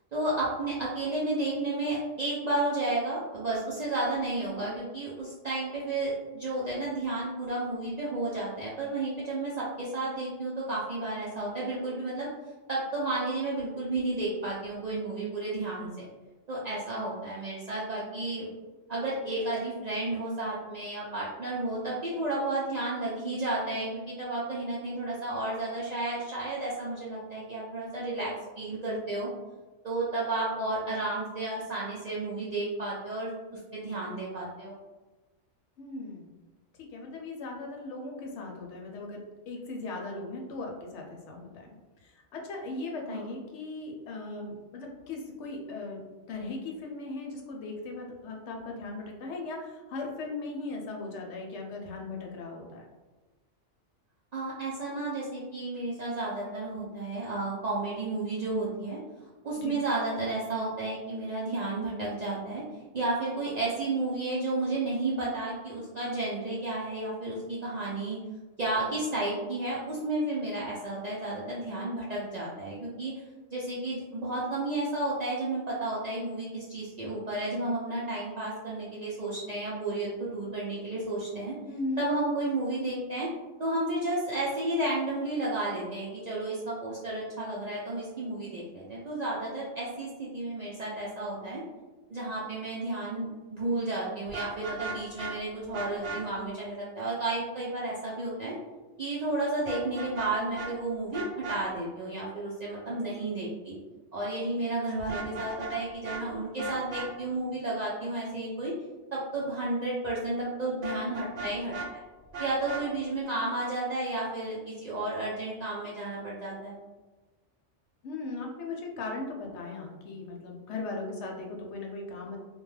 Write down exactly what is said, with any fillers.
तो अपने अकेले में देखने में एक बार हो जाएगा, बस उससे ज़्यादा नहीं होगा क्योंकि उस टाइम पे फिर जो होता है ना ध्यान पूरा मूवी पे हो जाता है। पर वहीं पे जब मैं सबके साथ देखती हूँ तो काफ़ी बार ऐसा होता है बिल्कुल भी मतलब तब तो मान लीजिए मैं बिल्कुल भी नहीं देख पाती हूँ कोई मूवी पूरे ध्यान से। तो ऐसा होता है मेरे साथ बाकी अगर एक आधी फ्रेंड हो साथ में या पार्टनर हो तब भी थोड़ा बहुत ध्यान लग ही जाता है क्योंकि तब आप कहीं न कहीं थोड़ा-सा और ज़्यादा शायद शायद ऐसा मुझे लगता है कि आप थोड़ा-सा रिलैक्स फ़ील करते हो। तो तब आप और आराम से, आसानी से मूवी देख पाते हो और उस पे ध्यान दे पाते हो। ठीक है, मतलब ये ज़्यादातर लोगों के साथ होता है, मतलब अगर एक से ज़्यादा लोग हैं तो आपके साथ ऐसा होता है। अच्छा, ये हाँ। बताइए कि अ, मतलब किस कोई अ, तरह की फ़िल्में हैं जिसको देखते वक़्त वक़्त आपका ध्यान भटकता है, या हर फ़िल्म में ही ऐसा हो जाता है कि आपका ध्यान भटक रहा होता है? अ, ऐसा ना जैसे कि मेरे साथ ज़्यादातर होता है अ, कॉमेडी मूवी जो होती है, उसमें जी। ज़्यादातर ऐसा होता है कि मेरा ध्यान भटक जाता है या फिर कोई ऐसी मूवी है जो मुझे नहीं पता कि उसका जेनर क्या है या फिर उसकी कहानी क्या किस टाइप की है, उसमें फिर मेरा ऐसा होता है ज़्यादातर ध्यान भटक जाता है। क्योंकि जैसे कि ज बहुत कम ही ऐसा होता है जब हमें पता होता है मूवी किस चीज़ के ऊपर है, जब हम अपना टाइम पास करने के लिए सोचते हैं या बोरियत को दूर करने के लिए सोचते हैं, हुँ, हुँ। तब हम कोई मूवी देखते हैं तो हम फिर जस्ट ऐसे ही रैंडमली लगा लेते हैं कि चलो इसका पोस्टर अच्छा लग रहा है तो हम इसकी मूवी देख लेते हैं। तो ज़्यादातर ऐसी स्थिति में मेरे साथ ऐसा होता है, जहाँ पे मैं ध्यान भूल जाती हूँ या फिर मतलब बीच में मेरे कुछ और दिमाग में चलने लगता है और कई कई बार ऐसा भी होता है कि थोड़ा-सा देखने के बाद मैं फिर वो मूवी हटा देती हूँ या फिर उसे मतलब नहीं देखती। और यही मेरा घरवालों के साथ होता है कि जब मैं उनके साथ देखती हूँ मूवी लगाती हूँ ऐसे ही कोई, तब तो हंड्रेड परसेंट तब तो ध्यान हटता ही हटता है। या तो कोई बीच में काम आ जाता है या फिर किसी और अर्जेंट काम में जाना पड़ जाता है। हुँ, आपने मुझे कारण तो बताया कि मतलब घर वालों के साथ देखो तो कोई ना कोई काम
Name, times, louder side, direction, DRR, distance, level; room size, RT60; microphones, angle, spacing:
voice 1, 0.1-12.3 12.7-16.0 16.5-18.5 18.9-29.3 29.8-33.3 33.7-34.7 43.0-43.3 54.3-59.0 59.4-62.6 62.9-68.2 68.6-73.1 73.5-81.5 82.0-83.3 83.6-91.6 92.1-98.6 99.0-103.8 104.1-108.7 109.1-112.0 112.4-116.8, right 2 dB, 60° right, -7 dB, 0.4 m, -32 dB
voice 2, 35.8-36.3 36.8-41.7 42.0-52.9 59.6-59.7 81.7-82.0 118.0-122.4, left 3 dB, 75° left, 1 dB, 0.9 m, -38 dB
Vehicle horn car horn honking, 94.3-95.3 95.7-96.2 99.7-100.3 100.6-100.7 101.1-101.6 105.0-105.8 106.0-106.2 106.6-107.1 110.8-111.9 112.3-112.8, right 3 dB, 75° right, 0.9 m, -36 dB
2.2 x 2.1 x 3.1 m, 1.2 s
omnidirectional pair, 1.2 m